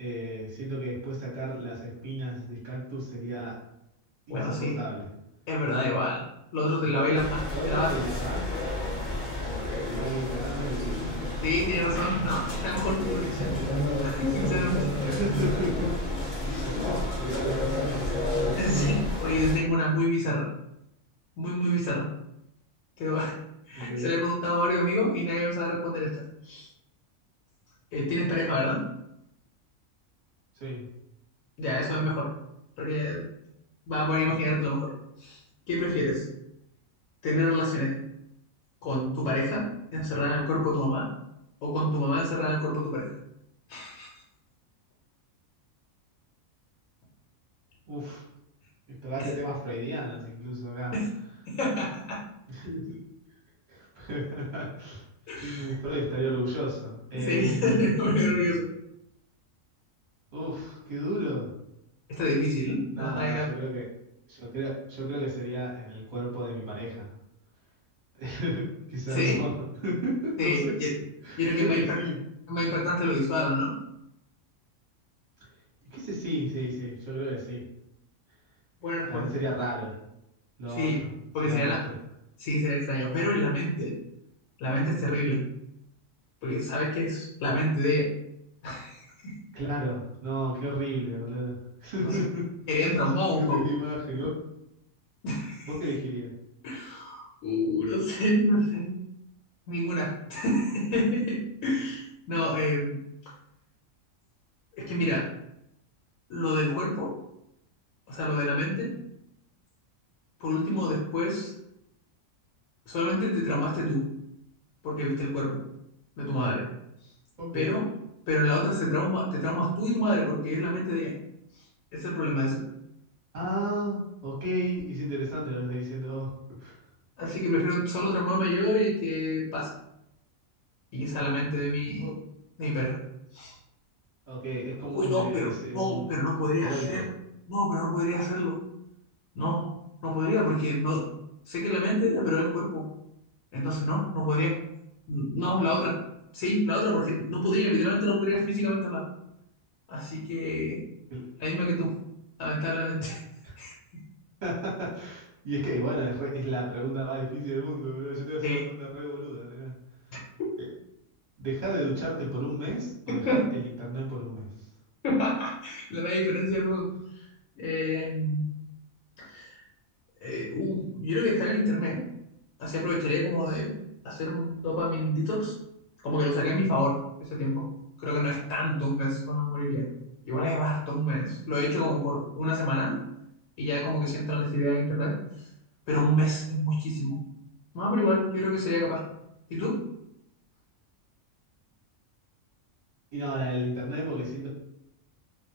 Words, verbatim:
Eh, siento que después sacar las espinas del cactus sería Bueno, sí, insoportable. es verdad igual. Los otros de la vela más grave. Sí, claramente sí. Sí, tiene razón. No, está mejor tu elección. Sinceramente. Sí. Oye, tengo una muy bizarra. Muy, muy bizarra. Que se le he Ok. preguntado a varios amigos y nadie me sabe responder esta. Eh, tienes pareja, ¿verdad? Sí. Ya, eso es mejor. Porque vas a poder imaginarte lo mejor. ¿Qué prefieres? ¿Tener relaciones con tu pareja encerrada en el cuerpo de tu mamá o con tu mamá encerrada en el cuerpo de tu pareja? Uf. Tocaste temas freudianos incluso acá. Sigmund Freud estaría orgulloso. Sí, Eh, muy nervioso. uf, qué duro. Está difícil, no está No, yo acá. creo que, yo creo, yo creo que sería en el cuerpo de mi pareja. Quizás Sí, no. No sí. sé. Yo, yo creo que es Creo más, que impar- sí. es más importante lo visual, ¿no? Es que sí, sí, sí, sí, yo creo que sí. Buena También respuesta. sería raro lo Sí, otro, porque sería la. seguramente. Sí, sería extraño. Pero en la mente, la mente es terrible. Porque sabes que es la mente de ella. Claro, no, qué horrible, boludo. No sé, quedarían traumados un Qué horrible poco. imagen, ¿no? ¿Vos qué elegirías? Uh, no sé, no sé. Ninguna. No, eh, es que mira, lo del cuerpo, o sea, lo de la mente, por último, después solamente te traumaste tú, porque viste el cuerpo de tu madre. Ok. Pero, pero en la otra se trauma, te traumas tú y tu madre, porque es la mente de ella. Ese es el problema de eso. Ah, ok, es interesante lo que estás diciendo. Así que prefiero solo traumarme yo y que pase. Y que sea la mente de mi, O- de mi pareja. ok, es como Uy, un, no, eh, pero, es, es no, un pero no podría ser. golpe. No, pero no podría hacerlo. No, no podría porque no sé que la mente es ella, pero el cuerpo. Entonces no, no podría. No, la otra. Sí, la otra porque no podría, literalmente no podría físicamente hablar. Así que la misma que tú, lamentablemente. Y es que, bueno, es, re- es la pregunta más difícil del mundo, boludo. Yo te voy a hacer una Sí. pregunta re boluda, mirá. Eh, ¿Dejar de ducharte por un mes o dejar el internet por un mes? La gran diferencia, bro. Eh, eh, uh, yo creo que dejar el internet. Así aprovecharía como de hacer un dopamine detox. Como que lo usaría a mi favor ese tiempo. Creo que no es tanto un mes cuando me moriría. Igual es harto un mes. Lo he hecho como por una semana y ya como que siento la necesidad de internet. Pero un mes es muchísimo. No, pero igual, yo creo que sería capaz. ¿Y tú? Y no, la del internet porque siento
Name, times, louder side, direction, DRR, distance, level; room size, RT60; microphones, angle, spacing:
voice 1, 0.0-3.6 4.3-5.1 6.8-8.6 9.1-9.2 9.9-11.0 15.0-18.1 23.7-24.1 30.6-30.8 47.9-48.2 49.0-50.9 52.5-53.0 53.7-55.0 55.4-57.8 60.3-61.5 62.9-63.8 64.3-67.1 68.2-69.5 69.8-70.7 71.2-72.2 75.9-77.6 79.1-80.0 80.6-81.1 81.4-81.9 89.5-92.5 92.8-93.0 93.4-94.3 95.7-96.3 117.4-117.8 123.3-126.3 126.6-126.8 132.0-132.1 134.3-136.2 136.6-137.1 151.1-151.3 153.4-153.6 154.4-159.7 160.6-160.7 161.4-164.7 193.1-194.5, right 1 dB, 40° right, -6 dB, 0.9 m, -33 dB
voice 2, 4.3-4.8 5.5-6.2 6.5-7.9 11.4-13.5 14.0-14.9 16.4-16.6 18.6-20.5 21.4-22.1 23.0-23.3 23.7-26.7 27.9-28.8 31.6-32.3 32.8-33.3 33.9-34.9 35.2-35.4 35.7-36.3 37.2-37.9 38.8-39.6 39.9-41.1 41.6-43.1 43.7-44.1 49.2-49.3 50.9-51.1 51.5-52.2 55.3-55.7 57.1-58.7 62.1-63.5 69.1-69.4 70.4-70.9 71.4-72.0 72.5-73.7 78.8-79.3 80.7-81.0 81.3-81.8 82.4-84.0 84.6-85.4 86.4-88.1 88.6-89.4 92.0-92.2 92.7-93.7 95.2-95.7 96.6-98.9 99.7-103.0 104.8-105.3 106.3-107.1 108.1-108.9 110.4-111.5 112.9-114.0 114.8-115.6 116.2-116.6 117.5-117.8 118.3-121.1 121.9-122.6 127.2-129.7 130.9-132.0 132.6-133.0 133.3-133.6 134.9-137.0 137.5-138.5 139.4-139.7 140.0-141.0 141.5-142.8 143.5-144.6 145.1-146.0 146.3-149.0 149.9-150.8 151.4-152.0 152.4-153.2 153.6-153.7 158.4-158.6 163.3-163.5 165.0-167.3 167.6-168.5 169.2-169.6 170.2-172.0 172.6-173.7 174.0-175.5 176.0-177.6 178.0-179.8 180.3-183.0 183.6-185.5 185.9-187.2 187.7-189.0 189.5-189.8, left 1 dB, 80° left, -4 dB, 1.0 m, -27 dB
sound 1, 7.1-19.6, left 1 dB, 50° left, 0.6 m, -30 dB
2.3 x 2.1 x 2.7 m, 0.82 s
omnidirectional pair, 1.4 m